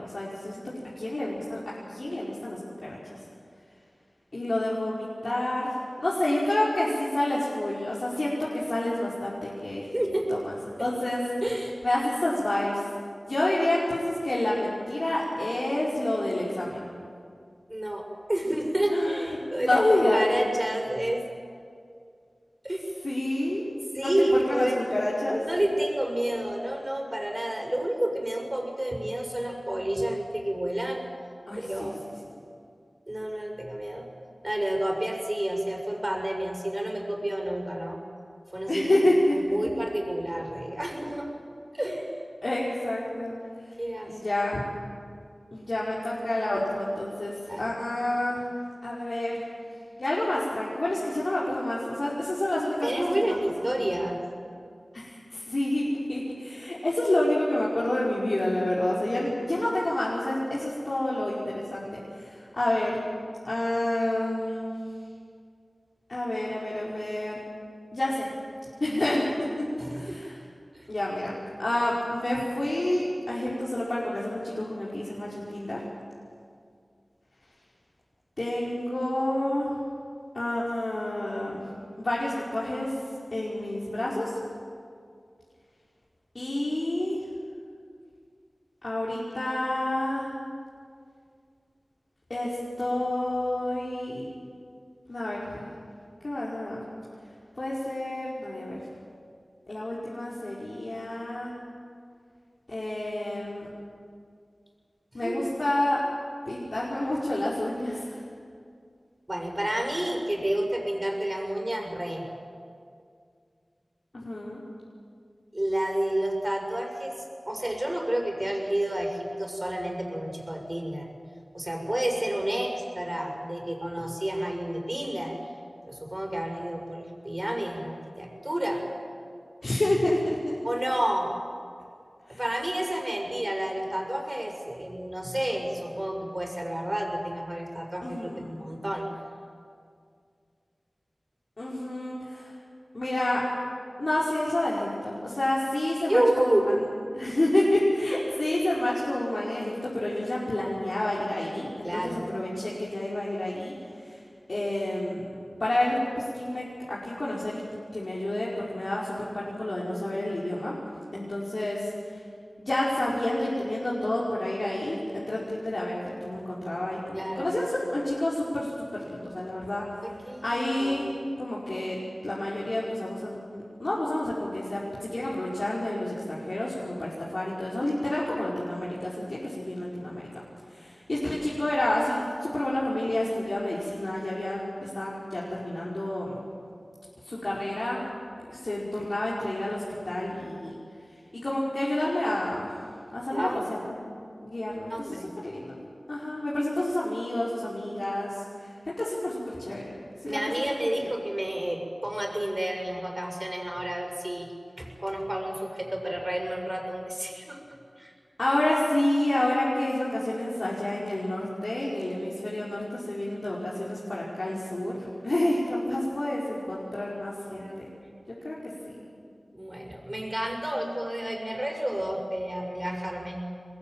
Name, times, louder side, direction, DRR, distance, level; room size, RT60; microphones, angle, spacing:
voice 1, 0.0-1.6 1.9-3.0 4.3-9.9 10.3-11.2 11.8-12.8 13.3-16.9 18.9-20.3 23.0-23.7 23.9-25.4 31.5-31.9 38.7-39.4 39.6-39.7 42.4-43.3 44.1-44.6 45.5-48.5 48.8-49.5 50.0-52.9 53.2-53.4 54.9-62.9 63.4-64.8 66.1-67.4 67.9-68.3 68.8-69.7 69.9-70.3 70.9-71.3 71.6-75.8 78.4-79.7 80.3-81.6 82.0-82.9 83.3-84.3 86.3-87.2 88.8-90.3 92.3-94.3 95.1-95.7 96.2-96.8 97.6-98.8 99.7-101.5 102.7-103.7 105.1-106.0 106.4-108.2 114.1-114.6 129.6-130.6 132.3-132.4 138.0-138.6 141.6-142.5 142.9-143.4 144.0-146.8 147.1-153.7 154.0-154.2 154.5-155.3 155.6-156.0 156.3-157.6 157.9-160.8 161.1-161.9 162.6-169.8 170.4-171.1 171.4-172.0 172.2-180.3 180.7-186.4 187.2-188.0 188.5-190.8 191.3-192.7 193.1-194.1 194.4-195.8 196.1-199.9 200.2-200.4 200.8-201.0 208.4-217.9 218.4-218.5 218.9-219.0, left 1 dB, 60° left, -7 dB, 5.0 m, -29 dB
voice 2, 9.9-10.3 10.8-10.9 11.4-11.8 17.7-19.8 20.1-21.3 22.6-22.9 23.9-24.7 25.5-31.1 31.6-32.0 33.1-34.1 34.4-38.0 38.5-39.0 39.3-41.3 41.7-42.1 43.8-44.2 47.5-47.7 52.8-54.2 69.8-70.2 70.7-70.9 105.2-105.4 109.3-112.3 115.5-121.1 121.5-125.4 125.8-128.9 130.6-131.4 132.3-139.1 146.1-146.7 151.8-152.2 167.1-167.5 170.0-171.1 193.3-193.7 194.9-195.3 200.2-207.6 208.0-208.1 217.5-217.8 219.5-223.5, right 1 dB, 25° right, 1 dB, 6.5 m, -30 dB
23.5 x 21.0 x 9.3 m, 2.2 s
wide cardioid pair, 45°, 0 cm